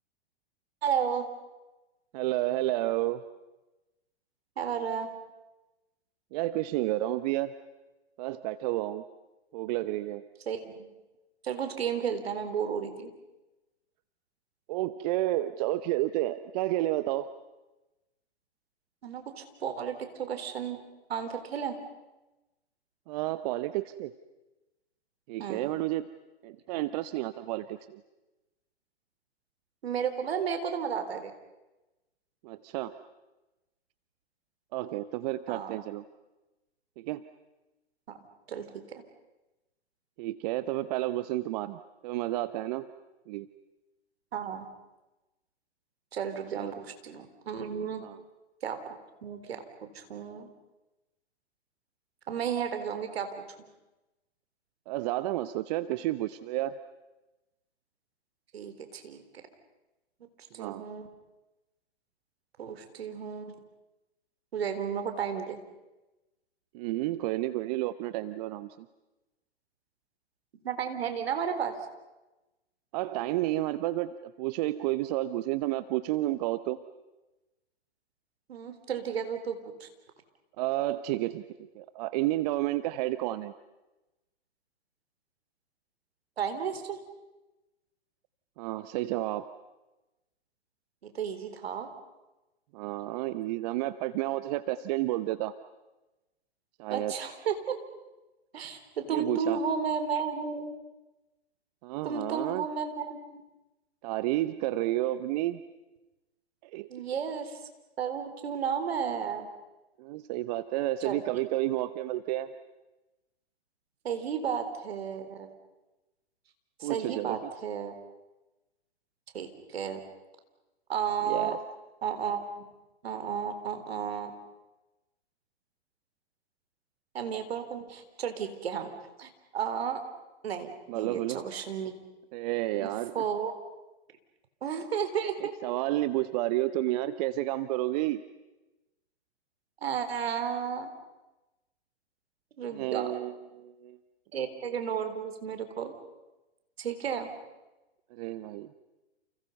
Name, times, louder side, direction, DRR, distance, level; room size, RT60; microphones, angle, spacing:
voice 1, 0.8-1.3 4.6-5.1 10.5-10.9 11.4-13.1 19.0-20.8 21.1-21.8 25.4-25.7 29.8-31.3 35.5-35.7 38.1-38.2 38.5-38.7 44.3-44.7 46.1-48.1 48.6-48.9 49.2-49.6 49.9-50.5 52.3-53.4 58.5-59.2 60.5-61.1 62.6-63.5 64.5-65.6 70.6-71.8 78.5-79.9 86.4-87.0 91.0-91.9 96.9-97.8 98.5-100.7 102.0-103.4 106.9-107.6 108.0-109.5 111.0-111.2 114.0-115.5 116.8-118.0 119.3-120.0 120.9-121.6 122.0-122.5 123.0-124.3 127.1-128.9 129.2-130.0 130.4-131.9 132.8-133.5 134.6-135.5 139.8-140.9 142.6-143.1 144.3-145.9 146.8-147.3, right 7 dB, 65° right, 8 dB, 3.9 m, -33 dB
voice 2, 2.1-3.2 6.3-7.5 8.2-9.0 9.5-10.3 14.7-17.3 23.1-24.1 25.3-26.1 26.4-28.0 32.4-32.9 34.7-36.0 37.0-37.3 40.2-42.9 43.3-43.5 46.6-46.8 48.0-48.2 54.9-56.8 60.6-60.9 66.7-68.7 72.9-76.8 80.6-81.4 81.8-83.5 88.6-89.5 92.7-95.5 96.8-97.1 99.1-99.6 101.8-102.7 104.0-105.6 106.7-106.9 110.0-112.5 116.8-117.4 121.3-121.6 130.9-131.4 132.3-133.1 135.4-138.2 142.7-144.0 148.1-148.7, right 16 dB, 35° right, 13 dB, 0.9 m, -31 dB
30.0 x 29.5 x 5.5 m, 1.0 s
figure-of-eight pair, 115°, 33 cm